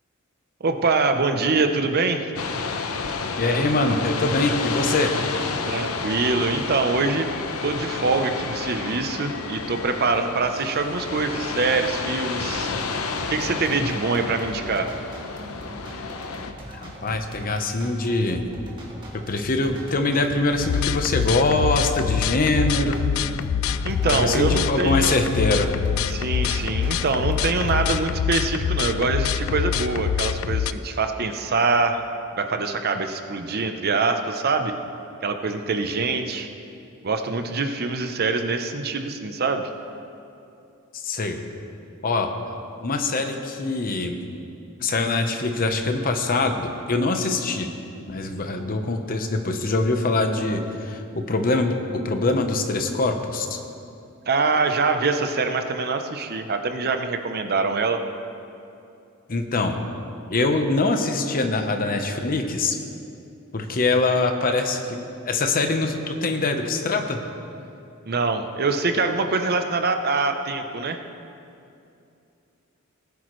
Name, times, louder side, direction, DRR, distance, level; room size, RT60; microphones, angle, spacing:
voice 1, 0.6-2.3 5.7-7.3 7.6-12.7 13.3-14.9 23.8-25.1 26.1-32.0 32.4-34.7 35.2-36.5 37.0-39.7 54.3-58.0 68.1-71.0, right 3 dB, 50° right, 7 dB, 0.7 m, -24 dB
Storm Caught in Lift Shaft, 2.4-16.5, left 4 dB, 85° left, 0.8 m, -30 dB
voice 2, 3.4-5.1 16.7-18.4 19.1-23.0 24.0-25.7 40.9-41.4 42.0-42.3 42.8-44.2 44.8-47.7 48.1-53.6 59.3-59.8 60.3-62.8 63.5-65.0 65.2-67.2, left 2 dB, 40° left, 5 dB, 0.9 m, -23 dB
sound 1, 12.4-28.0, equal, 25° right, 1.8 m, -41 dB
sound 2, 20.6-30.7, left 8 dB, 70° left, 0.3 m, -25 dB
18.5 x 10.5 x 3.1 m, 2.6 s
head